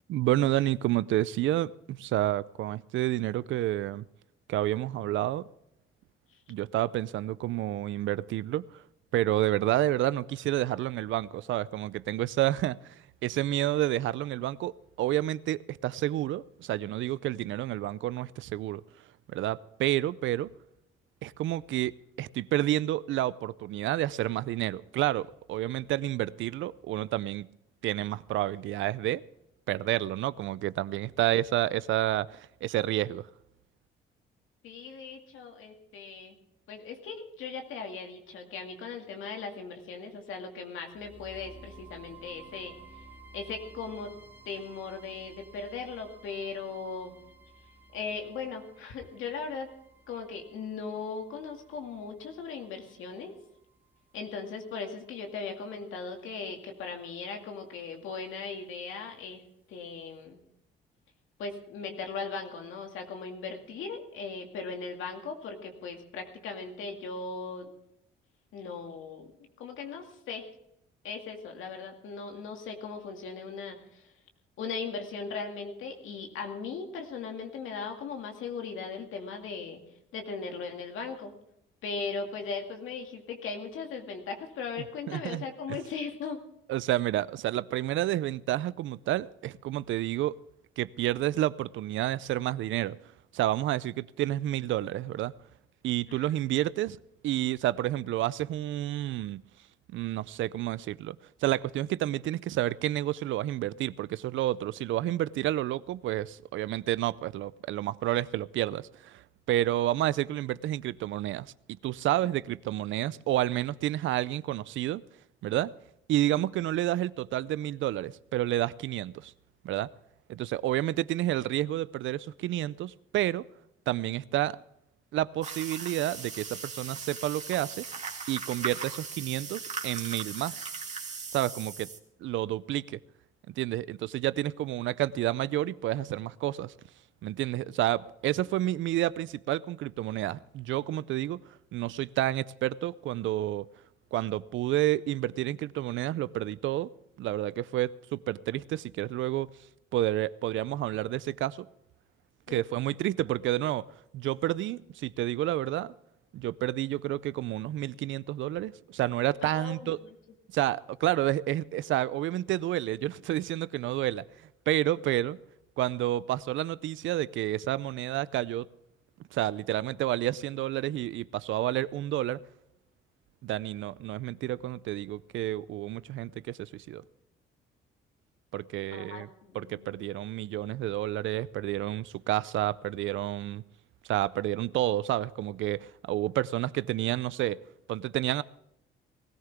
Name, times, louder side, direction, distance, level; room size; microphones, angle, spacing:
voice 1, 0.1-4.1 4.5-5.5 6.5-8.8 9.1-14.7 15.0-18.8 19.3-20.5 21.2-27.5 27.8-29.2 29.7-33.3 85.1-85.4 85.7-85.8 86.7-90.3 90.8-93.0 93.3-95.3 95.8-97.0 97.2-99.4 99.9-101.2 101.4-109.2 109.5-111.5 111.8-115.0 115.4-115.7 116.1-119.3 119.6-119.9 120.3-123.4 123.9-124.6 125.1-127.8 128.3-130.7 131.3-131.9 132.2-133.0 133.5-136.7 137.2-141.4 141.7-143.7 144.1-146.9 147.2-149.5 149.9-151.7 152.5-153.8 154.1-155.9 156.3-160.0 160.5-164.2 164.7-165.4 165.8-168.7 169.3-172.4 173.4-177.0 178.5-179.3 179.5-183.6 184.1-187.6 187.9-188.4, right 14 dB, 75° right, 0.5 m, -29 dB
voice 2, 34.6-36.4 36.7-42.7 43.3-44.1 44.5-47.2 47.9-49.7 50.1-53.3 54.1-59.4 59.7-60.4 61.4-67.7 68.5-69.3 69.6-70.5 71.0-74.1 74.6-79.8 80.1-81.3 81.8-86.4 96.1-96.3 152.5-152.6 159.4-160.1 178.9-180.0, left 5 dB, 85° left, 2.3 m, -38 dB
sound 1, 40.9-54.9, right 2 dB, 10° right, 2.1 m, -55 dB
sound 2, 125.4-132.0, right 5 dB, 35° right, 2.4 m, -39 dB
20.0 x 14.5 x 3.5 m
cardioid pair, 90°, 20 cm